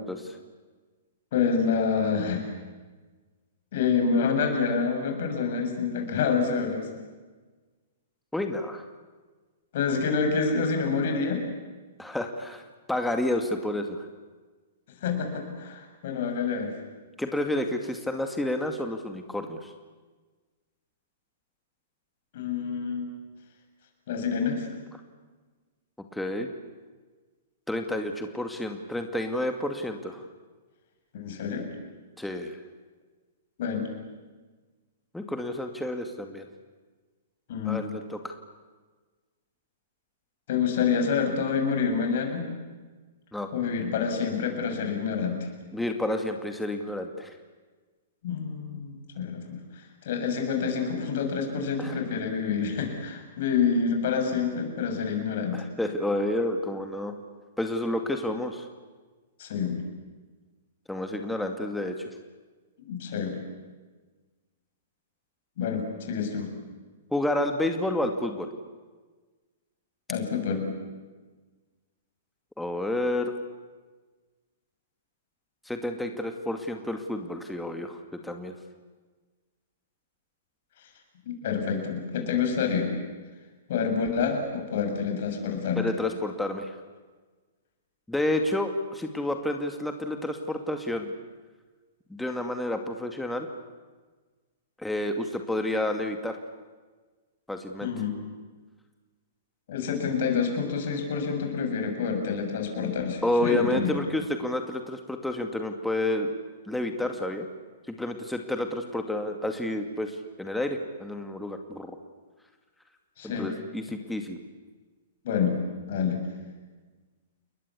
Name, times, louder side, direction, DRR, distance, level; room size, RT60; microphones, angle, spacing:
voice 1, 1.3-2.4 3.7-6.9 9.7-11.4 15.0-16.7 22.3-23.1 24.1-24.7 31.1-31.7 33.6-33.9 37.5-37.8 40.5-42.4 43.5-45.4 48.2-55.6 59.4-59.8 62.9-63.4 65.6-66.5 70.1-70.7 81.3-82.9 83.7-85.9 97.8-98.2 99.7-104.0 113.2-113.5 115.2-115.6 115.9-116.2, left 6 dB, 55° left, 4 dB, 6.9 m, -27 dB
voice 2, 8.3-8.8 12.0-12.6 12.9-14.1 17.2-19.7 26.1-26.5 27.7-30.2 32.2-32.6 35.1-36.5 37.6-38.4 43.3-43.5 45.7-47.3 51.8-52.0 55.5-57.1 57.6-58.7 60.9-62.1 67.1-68.5 72.6-73.3 75.7-78.0 78.2-78.5 85.8-86.7 88.1-91.1 92.1-93.5 94.8-96.4 97.5-97.9 103.2-106.3 106.7-107.5 107.9-112.0 113.2-114.4, left 1 dB, 5° left, 5 dB, 2.3 m, -30 dB
29.5 x 21.5 x 8.5 m, 1.3 s
figure-of-eight pair, 110°, 0 cm